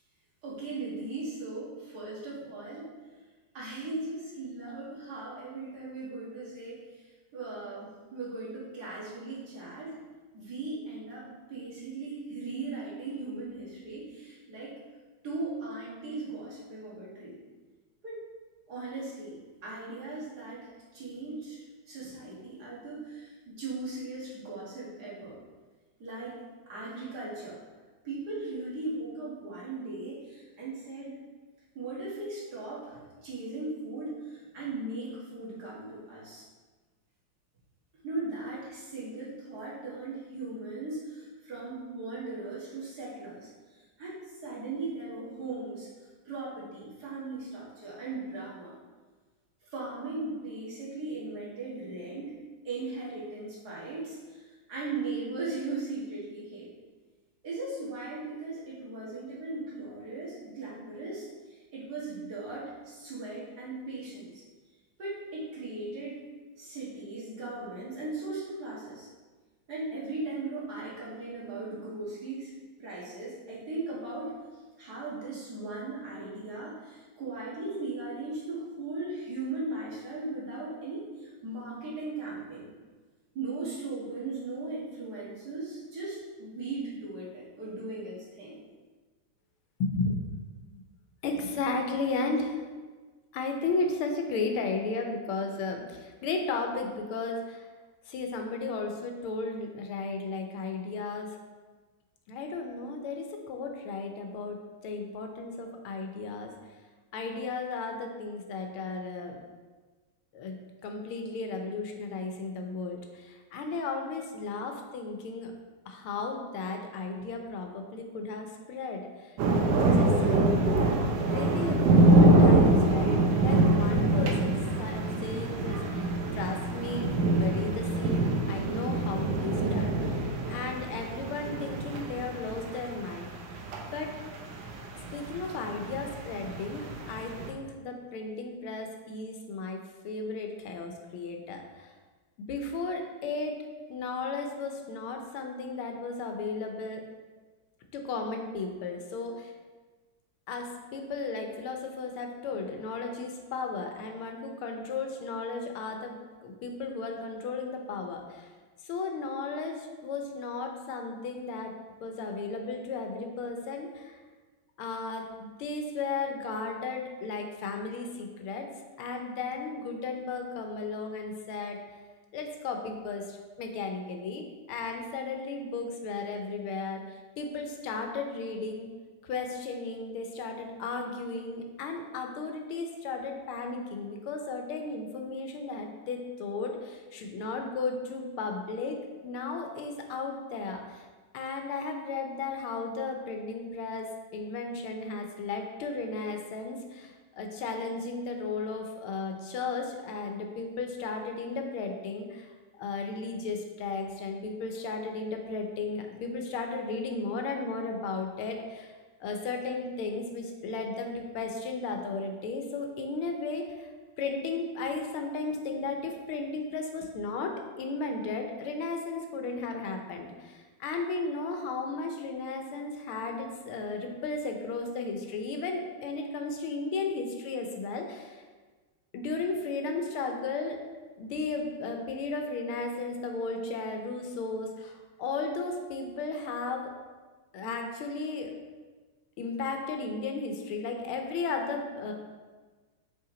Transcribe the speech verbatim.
Okay, Nidhi. So, first of all, I just love how every time we're going to say uh, we're going to casually chat, we end up basically rewriting human history like two aunties gossiping over tree. But honestly, ideas that change society are the juiciest gossip ever. Like agriculture. People really woke up one day and said, what if we stop chasing food and make food come to us? You know, that single thought turned humans from wanderers to settlers. And suddenly there were homes, property, family structure, and drama. Farming basically invented rent, inheritance fights, and neighbors you secretly hate. Is this wild because it wasn't even glorious, glamorous? It was dirt, sweat, and patience. But it created cities, governments, and social classes. And every time you know I complain about groceries prices, I think about how this one idea quietly rearranged the whole human lifestyle without any marketing campaign. No slogans, no influencers, just wheat do it or doing its thing. Exactly, and I think it's such a great idea because uh, great topic because see somebody also told right like ideas. I don't know. There is a quote right about the importance of ideas. Ideas are the things that are uh, uh, completely revolutionizing the world. And I always laugh thinking how that idea probably could have spread. Because I see maybe over times, right? Like one person sa- saying this, trust me, very the same. I know how it is done. And everyone thinking they have lost their mind. But speaking of ideas spreading, I think the printing press is my favorite chaos creator. Before it, knowledge was not something that was available to common people. So as people like philosophers have told, knowledge is power, and one who controls knowledge are the people who are controlling the power. So, knowledge was not something that was available to every person. Uh, these were guarded like family secrets, and then Gutenberg come along and said, "Let's copy paste mechanically." And suddenly, books were everywhere. People started reading, questioning, they started arguing, and authorities started panicking because certain information that they thought should not go to public now is out there. And I have read that how the printing press invention has led to renaissance, uh, challenging the role of uh, church, and people started interpreting uh, religious text, and people started interpreting people started reading more and more about it, uh, certain things which led them to question the authority. So in a way, printing, I sometimes think that if printing press was not invented, renaissance couldn't have happened. And we know how much renaissance had its uh, ripples across the history, even when it comes to Indian history as well. During freedom struggle, the uh, period of renaissance, the Voltaire, Rousseau's, all those people have actually impacted Indian history like every other uh,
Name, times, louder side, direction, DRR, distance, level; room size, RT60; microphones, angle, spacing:
voice 1, 0.4-2.9 3.5-6.8 7.3-9.9 10.3-14.7 15.2-17.4 18.0-18.3 18.7-20.6 20.9-21.6 21.9-25.4 26.0-26.4 26.7-27.6 28.0-31.2 31.8-36.4 38.0-43.5 44.0-45.9 46.2-48.7 49.7-52.3 52.6-54.4 54.7-56.7 57.4-61.3 61.7-64.3 65.0-66.2 66.6-69.1 69.7-72.5 72.8-74.3 74.8-81.0 81.4-82.7 83.3-88.6, right 3 dB, 50° right, -6 dB, 2.1 m, -38 dB
voice 2, 89.8-90.4 91.2-92.6 93.3-97.7 98.1-101.3 102.3-104.6 104.8-106.5 107.1-109.4 110.3-110.6 110.8-115.5 115.9-119.4 119.8-120.8 121.3-127.1 127.4-128.2 128.5-133.3 133.9-134.2 135.1-141.9 142.5-143.6 143.9-147.0 147.9-149.5 150.5-158.5 158.8-161.7 162.0-164.2 164.8-168.7 169.0-171.8 172.3-178.9 179.2-191.0 191.3-208.9 209.2-213.9 214.2-228.4 229.1-230.8 231.2-236.9 237.5-238.5 239.4-242.1, left 4 dB, 80° left, 4 dB, 1.6 m, -35 dB
sound 1, 119.4-137.5, right 2 dB, 70° right, 1.1 m, -25 dB
5.5 x 4.9 x 3.8 m, 1.3 s
omnidirectional pair, 2.4 m